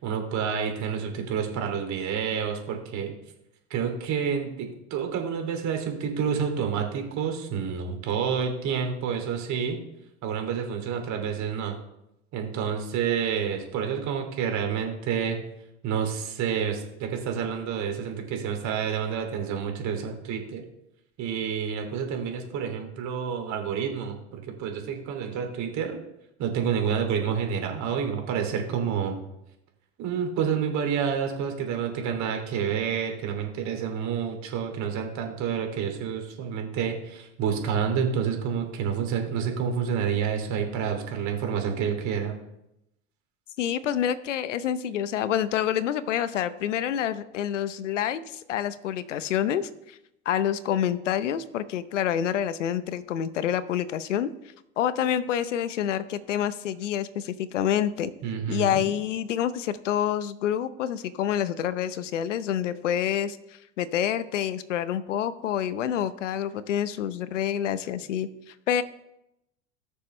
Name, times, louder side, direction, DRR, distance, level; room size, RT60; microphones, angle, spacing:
voice 1, 0.0-3.1 3.7-9.8 10.2-11.8 12.3-15.4 15.8-20.6 21.2-26.0 26.4-29.2 30.0-42.3 58.2-58.9, right 7 dB, 50° right, 3 dB, 2.8 m, -29 dB
voice 2, 43.6-50.0 50.3-54.3 54.8-58.1 58.5-63.4 63.8-68.8, left 10 dB, 90° left, 14 dB, 0.8 m, -27 dB
20.0 x 6.6 x 3.3 m, 0.85 s
hypercardioid pair, 90°, 36 cm